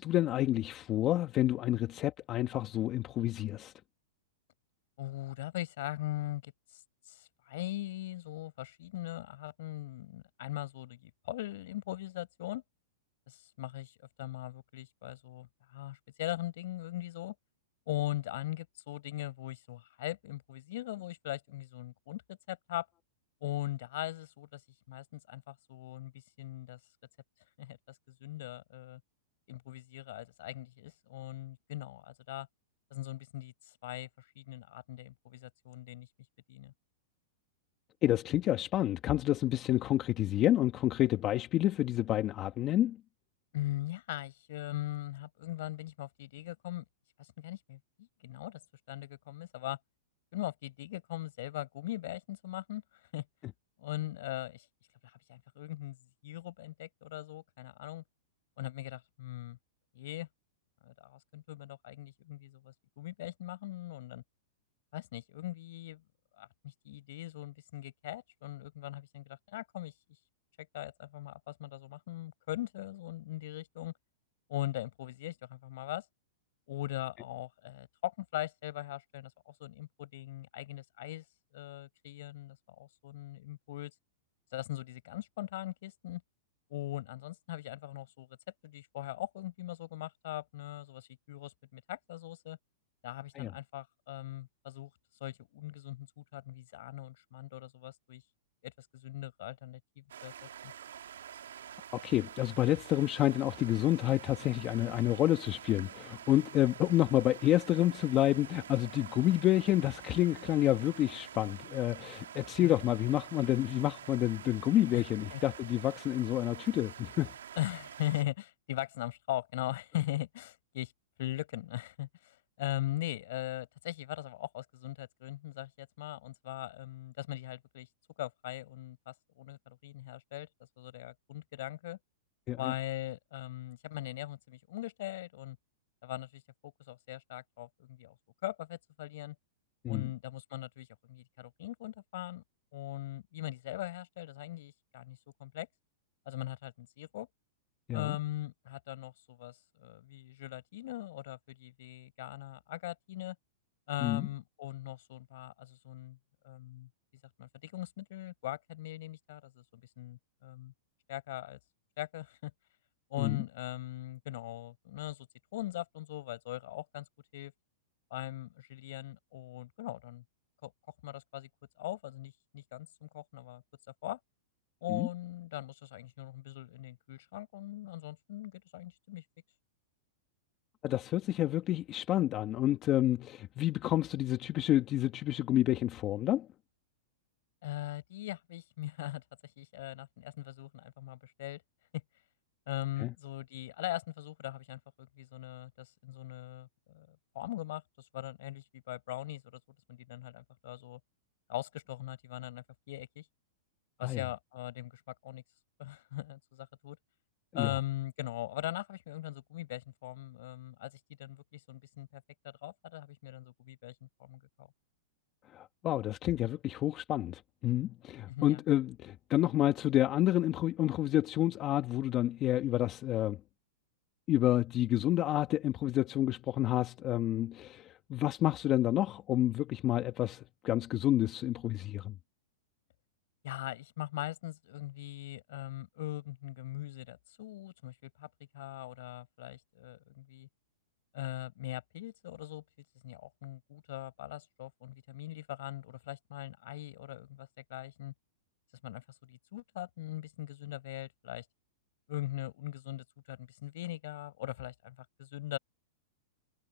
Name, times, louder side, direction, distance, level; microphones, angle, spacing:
voice 1, 0.0-3.7 38.0-43.0 93.3-93.5 101.9-117.3 132.5-132.7 139.8-140.0 147.9-148.1 154.0-154.3 163.2-163.4 174.9-175.1 180.8-186.5 193.0-193.1 204.0-204.2 207.5-207.7 215.5-223.4 224.3-232.1, left 14 dB, 30° left, 1.3 m, -29 dB
voice 2, 5.0-6.8 7.1-12.6 13.3-17.3 17.9-22.9 23.4-24.6 24.9-26.1 26.4-26.8 27.6-27.8 28.1-29.0 29.5-32.5 32.9-33.5 33.8-34.1 34.3-36.1 36.5-36.7 43.5-46.8 47.2-48.6 48.9-49.8 50.3-52.8 53.1-53.3 53.8-54.7 55.0-56.0 56.2-58.0 58.6-59.6 59.9-60.3 60.8-64.2 64.9-66.0 66.4-69.9 70.6-73.9 74.5-76.0 76.7-81.2 81.5-83.9 84.5-86.2 86.7-88.3 88.6-92.6 93.0-94.9 95.2-98.2 98.6-100.7 114.9-115.0 115.3-115.4 117.5-120.9 121.2-127.9 128.2-130.5 130.8-132.0 132.6-135.6 136.0-138.1 138.4-139.3 139.9-142.4 142.7-145.7 146.3-147.3 147.9-153.4 153.9-156.2 156.4-156.9 157.4-160.7 161.1-161.6 162.0-162.5 163.1-165.3 165.5-167.0 167.3-167.5 168.1-170.2 170.6-170.7 171.0-171.5 171.8-173.6 174.0-174.2 174.8-179.2 187.6-189.2 189.6-191.6 191.9-192.0 192.7-196.7 196.9-199.6 199.9-201.0 201.5-203.2 204.0-205.4 205.8-207.0 207.5-214.7 218.3-218.6 233.4-238.3 238.5-240.5 241.1-242.6 243.0-248.1 248.8-251.4 252.1-255.6, left 15 dB, 60° left, 6.3 m, -40 dB
sound 1, 100.1-118.2, right 9 dB, 90° right, 2.2 m, -48 dB
hypercardioid pair, 140°, 0 cm